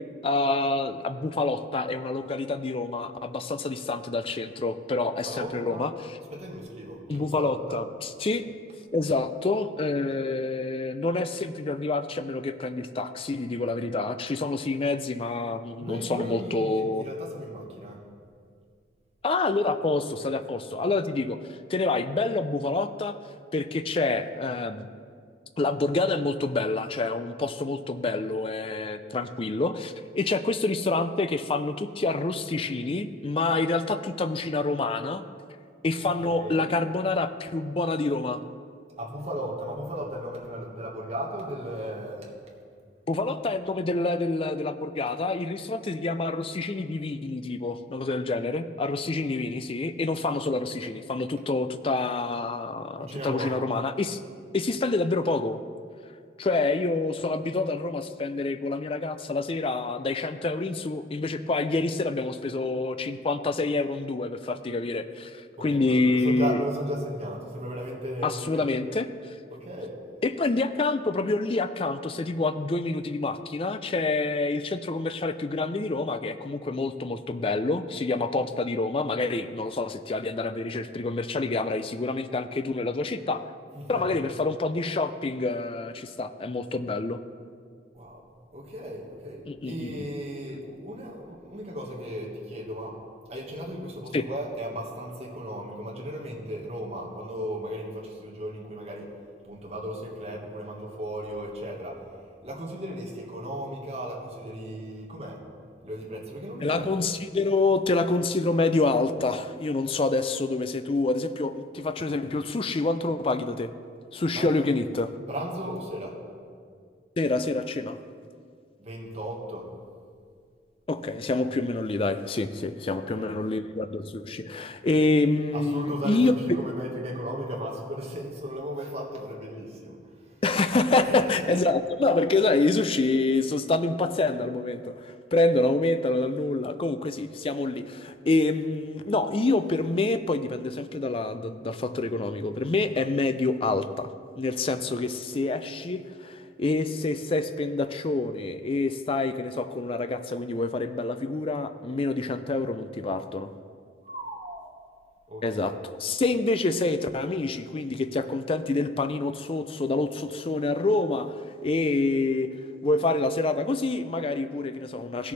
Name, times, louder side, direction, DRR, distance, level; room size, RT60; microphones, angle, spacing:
voice 1, 0.2-5.9 7.1-8.5 8.9-17.1 19.2-23.1 23.5-24.9 25.6-35.2 35.8-38.4 43.1-54.2 54.5-55.6 56.4-66.6 68.2-69.4 70.2-83.5 83.9-87.2 89.4-90.1 94.1-94.3 106.6-113.7 114.1-115.2 117.2-118.0 120.9-126.4 130.4-153.5 155.4-161.4 161.6-165.3, left 3 dB, 30° left, 11 dB, 0.4 m, -27 dB
voice 2, 5.2-5.8 6.3-7.8 15.8-18.0 36.0-36.7 39.0-42.3 53.0-53.6 65.6-68.7 69.5-70.0 83.7-84.3 87.9-88.2 88.5-93.0 93.3-99.1 99.4-105.4 105.8-106.9 114.3-114.5 115.3-116.2 118.8-119.7 122.9-123.3 125.5-130.0 131.0-131.6 154.0-154.7 155.3-155.8, equal, 35° right, -2 dB, 1.5 m, -36 dB
16.5 x 6.7 x 3.3 m, 2.1 s
head